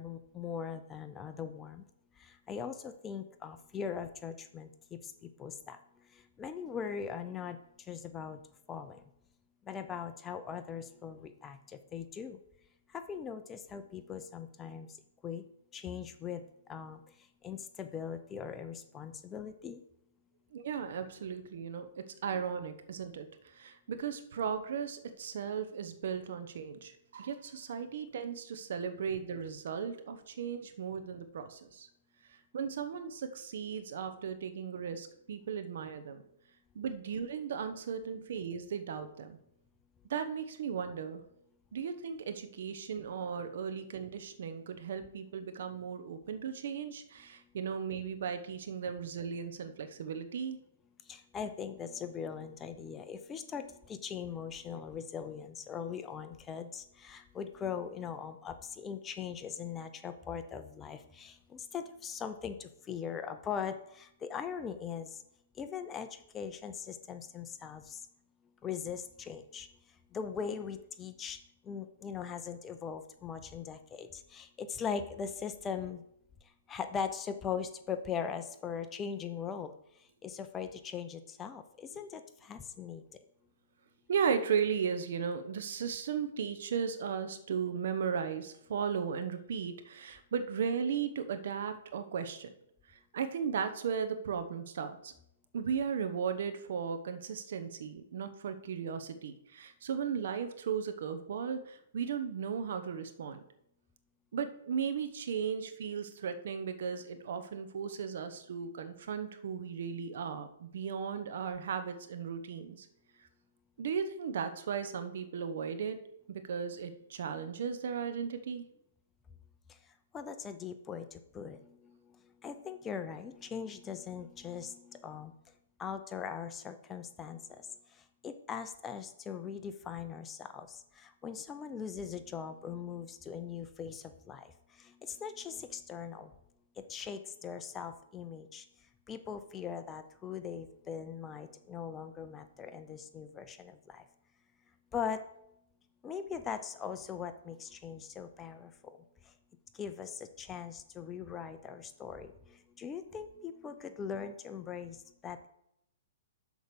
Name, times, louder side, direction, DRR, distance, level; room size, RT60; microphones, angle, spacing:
voice 1, 0.0-1.8 2.2-4.7 5.0-5.8 6.4-7.6 7.9-8.4 8.7-9.0 9.7-12.4 12.9-14.9 15.2-15.4 15.7-17.0 17.4-19.8 51.1-65.2 65.6-66.1 66.3-68.0 68.6-69.7 70.1-71.4 71.6-76.0 76.7-79.7 80.2-83.0 120.1-122.0 122.4-125.3 125.8-127.7 128.2-134.5 134.8-136.3 136.9-138.6 139.1-144.0 144.9-145.2 146.0-149.0 149.8-155.0 155.2-155.5, left 7 dB, 15° left, 9 dB, 0.6 m, -40 dB
voice 2, 20.5-23.3 23.5-31.9 32.5-36.2 36.7-39.4 40.1-41.2 41.7-50.6 84.1-92.5 92.9-95.1 95.5-103.4 104.3-112.9 113.8-116.0 116.3-118.6, right 7 dB, 65° right, 8 dB, 1.1 m, -36 dB
6.2 x 5.0 x 6.9 m, 0.78 s
hypercardioid pair, 145°, 0 cm